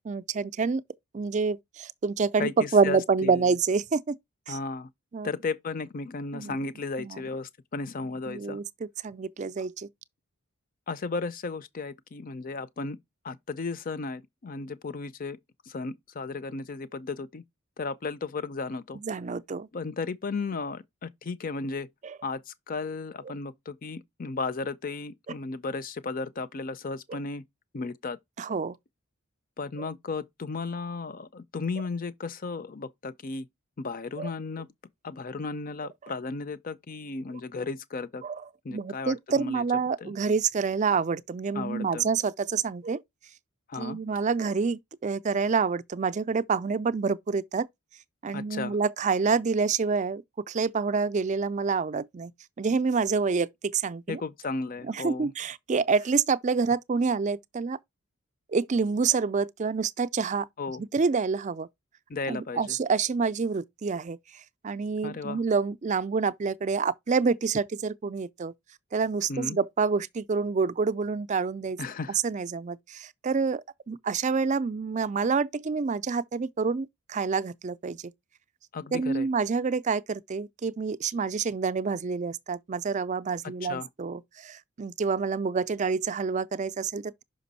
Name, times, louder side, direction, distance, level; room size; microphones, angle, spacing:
voice 1, 0.0-0.8 1.1-4.1 4.5-4.6 5.1-5.3 6.3-6.6 7.0-7.2 8.3-8.6 9.0-9.9 19.0-19.7 22.0-22.2 27.1-27.2 28.4-28.8 34.2-34.3 38.2-38.4 38.7-43.0 43.8-47.7 48.2-50.2 50.5-52.3 52.6-54.2 54.9-57.8 58.5-60.5 60.8-61.7 62.3-64.2 64.6-68.5 68.9-71.8 72.2-78.0 78.9-87.2, right 5 dB, 35° right, 0.4 m, -27 dB
voice 2, 2.4-3.5 4.5-4.9 5.2-8.6 10.9-13.0 13.2-15.4 15.7-17.4 17.8-19.0 19.7-21.9 22.2-27.4 27.7-28.2 29.6-33.5 33.8-34.7 35.0-38.2 38.6-39.6 40.0-40.1 41.5-42.1 43.7-44.0 48.3-48.8 54.1-55.3 60.6-60.8 62.1-62.8 65.0-65.4 69.3-69.6 71.8-72.2 78.7-79.3 83.4-83.9, left 4 dB, 40° left, 0.5 m, -34 dB
6.0 x 5.1 x 4.0 m
head